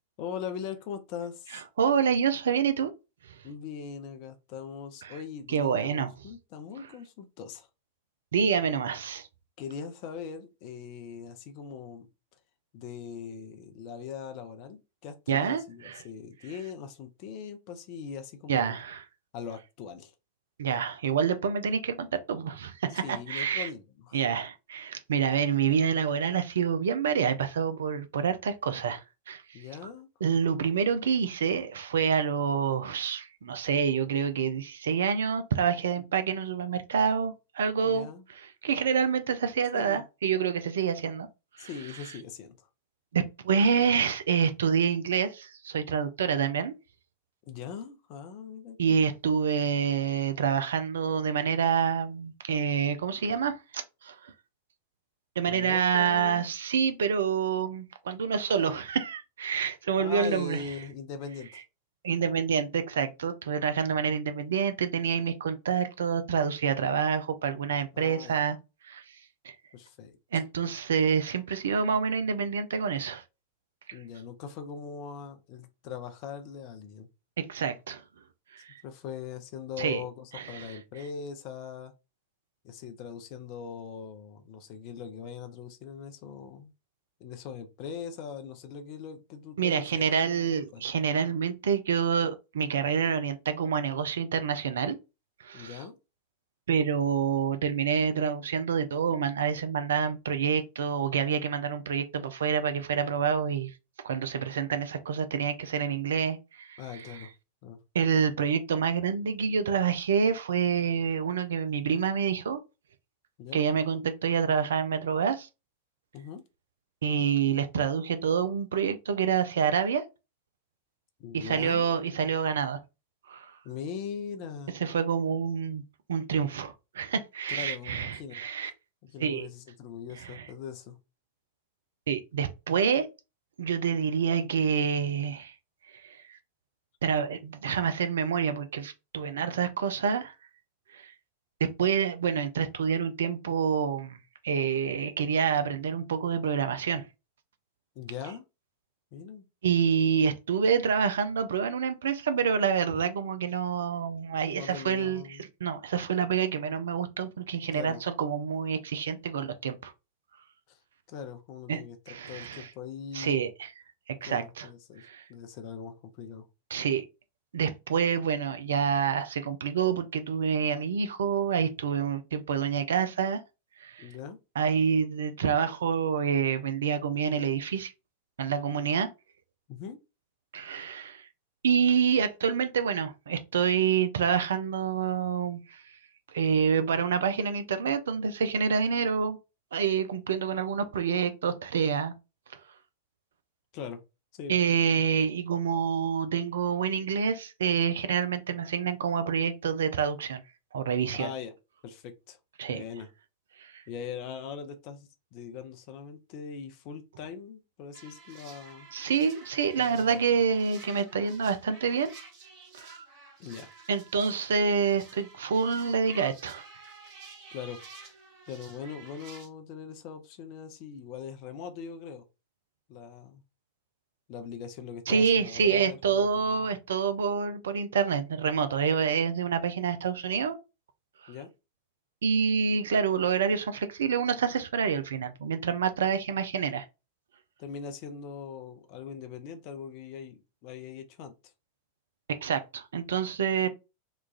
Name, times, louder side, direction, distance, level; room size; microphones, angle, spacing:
voice 1, 0.2-1.6 3.4-7.7 9.6-12.1 12.7-18.8 19.3-20.1 22.9-24.2 29.5-30.1 35.9-36.0 37.8-38.2 39.7-40.0 41.6-42.7 47.5-49.0 55.4-56.5 60.0-61.6 67.9-68.5 69.7-70.2 73.9-77.1 78.8-81.9 82.6-86.7 87.2-90.8 95.5-96.0 106.8-107.3 107.6-107.8 113.4-113.6 116.1-116.4 121.2-121.8 123.6-124.8 127.5-128.4 129.0-131.0 148.0-148.4 149.1-149.5 154.5-155.5 157.7-158.0 160.7-160.8 161.1-163.4 164.3-166.5 174.0-174.4 179.7-180.0 193.7-194.0 194.3-194.6 201.1-201.5 201.8-202.4 202.7-203.1 203.9-208.9 209.8-210.2 213.4-213.7 214.2-214.3 217.5-218.1 218.5-222.2 222.9-223.4 224.3-226.7 231.3-231.5 237.6-241.3, left 7 dB, 45° left, 0.5 m, -41 dB
voice 2, 1.8-2.9 5.0-5.2 5.5-6.1 8.3-9.3 15.3-16.0 18.5-19.0 20.6-23.7 24.1-29.6 30.2-38.1 38.6-41.3 41.6-41.7 43.1-46.7 48.8-54.3 55.4-60.6 62.0-68.6 68.8-69.0 69.4-69.5 70.3-73.2 77.4-78.0 78.5-78.8 79.8-80.0 80.3-80.7 89.6-95.0 95.4-95.8 96.7-103.7 104.0-106.8 107.9-112.6 113.5-115.5 117.0-120.0 121.3-122.8 123.3-123.5 124.8-125.8 126.1-128.7 129.2-129.5 130.2-130.4 132.1-133.1 133.6-135.5 135.9-136.2 137.0-140.3 140.9-141.1 141.6-144.2 144.4-147.0 149.6-155.2 155.6-159.9 161.7-161.8 162.1-162.7 163.1-163.7 164.2-164.7 165.0-165.3 166.7-167.1 167.5-173.4 173.8-174.1 174.6-177.9 178.4-179.1 180.5-181.3 181.6-185.8 186.3-189.4 189.7-192.1 194.5-200.4 200.7-201.3 202.6-202.8 203.6-203.8 208.9-212.1 212.8-213.1 213.9-216.7 225.1-230.6 231.2-231.3 232.2-236.9 242.4-243.7, right 7 dB, 65° right, 0.3 m, -27 dB
sound 1, 207.9-219.5, right 4 dB, 45° right, 1.0 m, -51 dB
3.0 x 2.2 x 2.3 m
figure-of-eight pair, 90°, 0 cm